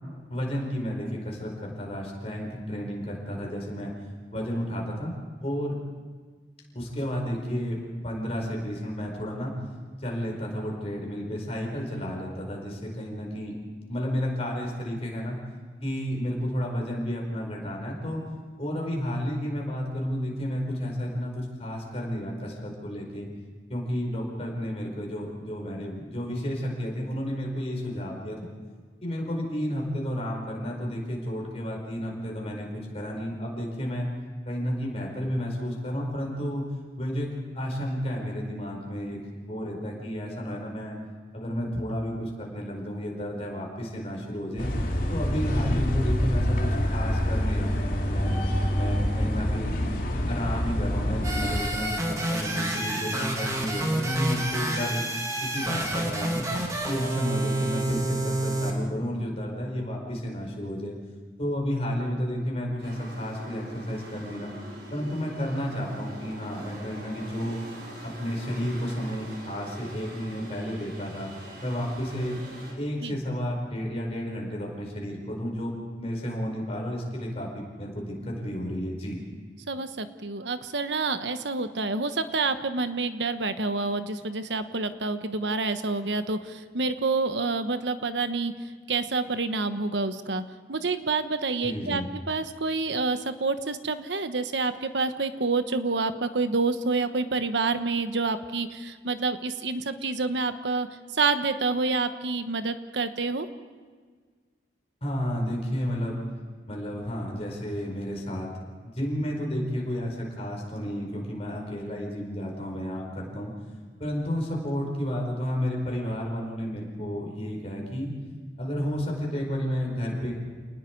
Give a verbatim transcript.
वज़न की मैं देखिए कसरत करता था, स्ट्रेंथ ट्रेनिंग करता था, जैसे मैं वज़न उठाता था और उसके बाद देखिए पंद्रह से बीस मिनट मैं थोड़ा ना चल लेता था वो ट्रेडमिल पे, साइकिल चला लेता था, जिससे कहीं न कहीं मतलब मेरा कार्य इस तरीके का है ना कि मेरे को थोड़ा वज़न भी अपना घटाना है। तो और अभी हाल ही की मैं बात करूँ तो देखिए मैं कुछ ऐसा इतना कुछ ख़ास कर नहीं रहा कसरत को लेके, क्योंकि डॉक्टर ने मेरे को जो जो मैंने जो विशेषज्ञ थे उन्होंने मेरे को यही सुझाव दिया था कि मेरे को अभी तीन हफ़्ते तो आराम करना है। तो देखिए चोट के बाद तीन हफ़्ते तो मैंने कुछ करा नहीं। अब देखिए मैं कहीं न कहीं बेहतर भी महसूस कर रहा हूँ, परंतु वो जो एक आशंका है मेरे दिमाग में, एक वो रहता है कि ऐसा ना हो ना मैं अगर मैं थोड़ा भी कुछ करने लग जाऊँ, ये दर्द है वापस से ना शुरू हो जाए। तो अभी हाल ही में देखिए मैं ऐसा कुछ ख़ास कर नहीं रहा हूँ। मैं मैं कहीं न कहीं आराम ही कर रहा हूँ। मैं मतलब इतना किसी बात का कोशिश ना देखिए मैं फिर से कसरत चालू करूँ और जो दर्द है ये वापस से ना शुरू हो जाए। तो अभी हाल ही में तो देखिए मैं कुछ ऐसा ख़ास कोई एक्सरसाइज़ कर नहीं रहा, परंतु मैं करना चाहता हूँ कि हाँ, मैं कहीं न कहीं जो अपने शरीर को समय आज से एक महीने पहले देता था, मैं वापस से एक से सवा डेढ़ या डेढ़ घंटे तो अपने शरीर को दूँ, जो मेरे से हो नहीं पा रहा है। इसके लिए काफ़ी मेरे को दिक्कत भी हो रही है। जी। समझ सकती हूँ। अक्सर ना ऐसा होता है, हो सकता है आपके मन में एक डर बैठा हुआ हो जिस वज़ह से आपको लगता हो कि दोबारा ऐसा हो गया तो मेरे को अ, मतलब पता नहीं कैसा परिणाम होगा उसका। मुझे एक बात बताइए जी, कि जी। आपके पास कोई अ, सपोर्ट सिस्टम है? जैसे आपके पास कोई कोच हो, आपका कोई दोस्त हो या कोई परिवार में जो आपकी मतलब इस इन सब चीज़ों में आपका साथ देता हो या आपकी मदद करते हो? हाँ, देखिए मतलब मतलब हाँ, जैसे मेरे साथ जिम में तो देखिए कोई ऐसा ख़ास तो नहीं है, क्योंकि मैं अकेला ही जिम जाता हूँ, व्यायाम करता हूँ। परंतु सपोर्ट की बात है तो हाँ, मेरे परिवार वालों ने मेरे को यही कहा है कि अगर हो सके तो एक बारी मैं घर पे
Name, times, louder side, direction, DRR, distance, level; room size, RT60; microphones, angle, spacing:
voice 1, 0.3-3.9 4.3-5.1 5.4-5.8 6.7-9.5 10.0-13.5 13.9-15.4 15.8-18.2 18.6-23.3 23.7-28.5 29.0-34.1 34.4-36.6 37.0-37.3 37.5-41.0 41.3-44.7 45.1-47.8 48.0-48.3 48.6-49.7 50.3-56.4 56.9-61.0 61.4-64.5 64.9-67.6 68.0-71.3 71.6-72.4 72.8-79.2 91.6-92.1 105.0-106.2 106.6-108.5 108.8-113.5 114.0-118.1 118.6-120.4, equal, 35° left, -1 dB, 5.0 m, -31 dB
sound 1, 44.6-51.6, equal, 55° left, 2.6 m, -26 dB
sound 2, 51.2-58.7, right 1 dB, 20° right, 2.6 m, -29 dB
sound 3, 62.8-72.7, right 1 dB, 75° right, 4.1 m, -44 dB
voice 2, 79.7-88.5 88.9-90.4 90.7-100.9 101.1-103.5, right 3 dB, 90° right, 10 dB, 1.2 m, -28 dB
29.0 x 19.5 x 4.7 m, 1.5 s
head